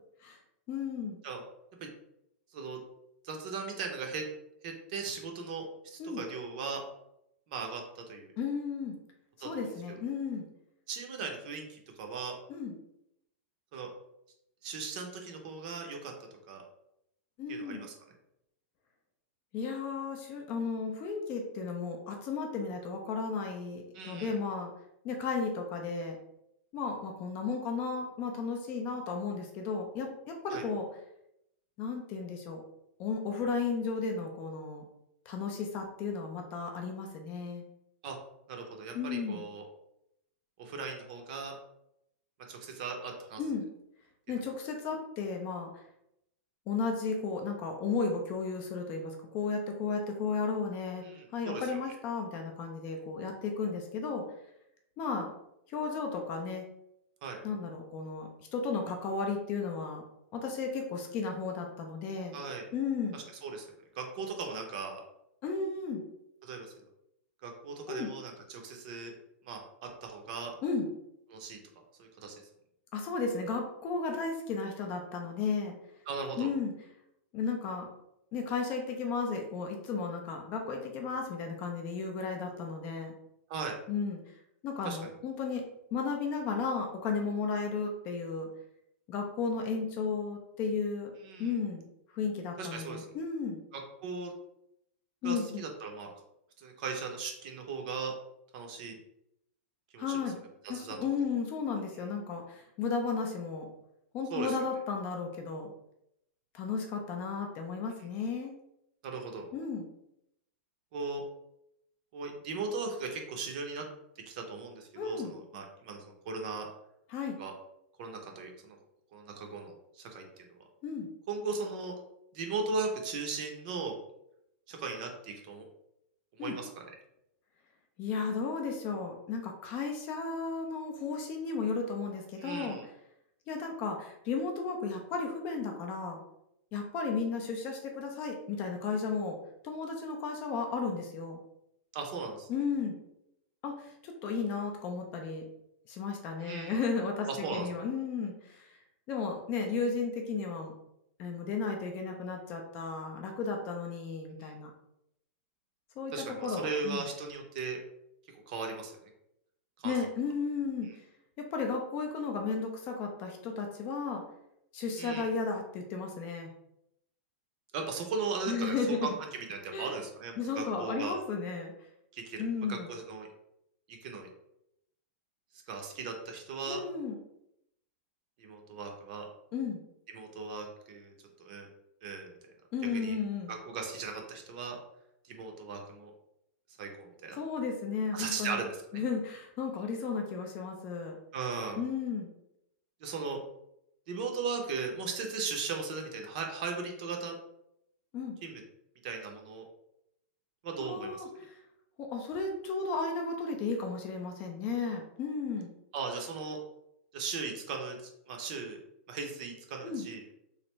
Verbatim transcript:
うん。じゃあ、やっぱり、その、雑談みたいのがへ減って、仕事の質とかうん。量は、まあ、上がったといううーん、ことだそうですね。と思うんですけど、うん。チーム内の雰囲気とかはうん。その、し出社ん時の方が良かったとかっていうのがありうん。ますかね？いや、しゅあの、雰囲気っていうのも集まってみないとわからないので、うん。まあ、ね、会議とかで、まあま、こんなもんかな、ま、楽しいなとは思うんですけど、ややっぱりはい。こう、なんて言うんでしょう、オンオフライン上でのこの楽しさっていうのはまたありますね。あ、なるほど。やっぱりうん。こう、オフラインの方が、ま、直接あ会って話すっうん。ね、ていうのが直接会って、まあ、同じこうなんか思いを共有すると言いますか、こうやってこうやってこうやろうね、うん、はい、分かりそうですよね。ましたみたいな感じでこうやっていくんですけど、まあ、表情とかね、はい。なんだろう、この人との関わりっていうのは、私結構好きな方だったので、はい。うん。確かにそうですよね。学校とかもなんかうんうん。例えばですけど、学校とかでうん。もなんか直接、まあ、会った方がうん。楽しいとか、そういう形ですもんね。あ、そうですね。学校が大好きな人だったので、あ、なるほど。うん。なんか、ね、会社行ってきますで、こういつもなんか学校行ってきますみたいな感じで言うぐらいだったので、はい。うん。なんかあの、確かに。ほんとに学びながらお金ももらえるっていう、学校の延長っていう、うん、うん、雰囲気だっ確たので、かにそうですね。うん。学校が好うんうん。きだったら、まあ、か普通に会社の出勤の方が楽しい気もしまはい。すよね、やっ雑談とかできて。ぱうん、そうなんですよ。なんか無駄話もほんと無駄だっそうですよね。たんだろうけど、楽しかったなって思いますうん、ね。なるほど。うん。こうこう、リモートワークが結構主流になってきたと思うんですけど、うん。その、まあ、今のそのコロナはい。はコロナ禍というそのコロナ禍後の社会っていうのは、うん。今後そのリモートワーク中心の社会になっていくとおも思いうん。ますかね？いや、どうでしょう。なんか会社の方針にもよると思うんですけど、うん、いやなんかリモートワークやっぱり不便だから、やっぱりみんな出社してくださいみたいな会社も、友達の会社はあるんですよ。あ、そうなんですね。うん。あ、ちょっといいなとか思ったりしましたね。うん。私あ、そう的には。うなんですね。ん。でもね、友人的には、え、もう出ないといけなくなっちゃった、楽だったのにみたいな。そういった確かに、ま、そところ、うん。れは人によって結構変わりますよね、感ね、う想とか。ん。うん。やっぱり学校行くのがめんどくさかった人たちは、出社がうん。嫌だって言ってますね。やっぱそこのあれですかね、相関関係みたいなのってやっぱあるんですかね。やっぱなん学校がかありますね。けけるま、学うん。校その行くのすが好きだった人は、うん。リモートワークはうん。リモートワークちょっと、うん、うん、みたいな。うんうん逆にうんうん。学校が好きじゃなかった人は、リモートワークも最高みたいなそうですね、ほん形であるんとに。ですかね。なんかありそうな気がします。うーん。うん。で、その、リモートワークもしつつ出社もするみたいな、ハイハイブリッド型うん。勤務みたいなものはどう思いまああ、す？ほあ、それちょうど間が取れていいかもしれませんね。うん。ああ、じゃ、その、じゃ、週いつかのうちま、週ま、平日いつかのううん。ち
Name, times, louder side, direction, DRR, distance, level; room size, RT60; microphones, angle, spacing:
voice 1, 0.7-1.2 6.0-6.2 8.4-8.9 9.4-10.4 12.5-12.7 17.4-17.9 19.5-24.7 25.0-26.2 26.7-30.9 31.8-32.6 33.0-34.8 35.3-37.6 38.9-39.5 43.4-43.7 44.3-45.8 46.7-51.0 51.3-54.2 55.0-55.3 55.7-56.6 57.4-60.0 60.3-62.4 62.7-63.2 65.4-66.0 67.9-68.1 70.6-70.9 72.9-75.8 76.4-76.7 77.3-77.9 78.3-83.1 83.9-84.2 84.6-85.6 85.9-88.5 89.1-91.1 91.4-91.8 92.1-93.6 95.2-95.6 100.0-100.4 100.7-103.7 104.1-105.7 106.5-108.5 109.5-109.9 115.0-115.3 117.1-117.4 120.8-121.1 126.4-126.5 128.0-132.8 133.5-136.2 136.7-139.4 139.6-141.4 142.5-143.0 143.6-145.5 145.9-148.8 149.1-150.7 151.2-154.7 156.0-157.0 159.8-160.9 161.4-164.2 164.7-166.5 168.5-169.1 169.7-169.9 170.4-171.7 172.4-172.9 176.7-177.2 179.5-179.8 182.7-183.5 187.3-188.6 188.9-191.2 191.8-192.3 198.1-198.4 200.8-201.5 202.0-205.7 209.8-210.1, left 5 dB, 25° left, 3 dB, 0.4 m, -34 dB
voice 2, 3.2-4.2 4.6-6.8 7.5-8.3 9.4-10.0 10.9-12.4 13.7-13.9 14.6-16.1 16.5-16.6 17.5-17.9 23.9-24.3 30.5-30.6 38.0-38.2 38.5-39.6 40.6-41.5 42.5-43.4 51.0-51.6 57.2-57.4 62.3-62.6 63.1-63.7 63.9-65.0 66.4-66.7 67.4-69.1 69.4-70.5 71.3-71.6 72.0-72.4 76.1-76.5 83.5-83.8 84.8-85.1 91.2-91.5 92.6-93.1 93.7-94.3 95.2-96.1 96.6-98.1 98.5-98.9 99.9-100.2 100.6-101.0 104.3-104.6 109.0-109.5 110.9-111.2 112.1-113.8 114.3-116.7 117.4-117.5 118.0-118.8 119.1-120.6 121.3-122.0 122.3-123.9 124.7-125.7 126.4-126.7 132.4-132.9 141.9-142.5 146.4-146.8 147.3-147.7 154.3-154.5 156.1-157.8 158.5-159.0 159.8-159.9 165.0-165.3 167.7-171.1 172.1-172.4 172.7-173.3 173.9-174.3 175.7-176.8 178.4-179.3 180.1-181.1 181.4-181.7 182.0-182.4 182.9-183.1 183.5-184.8 185.2-186.1 186.8-187.4 188.1-189.0 191.3-191.8 193.0-193.4 194.1-197.4 198.4-198.6 199.0-199.7 200.6-201.2 205.9-206.6 207.1-208.8 209.1-210.4, right 4 dB, 40° right, 3 dB, 0.6 m, -38 dB
3.2 x 2.5 x 3.0 m, 0.80 s
supercardioid pair, 170°, 7 cm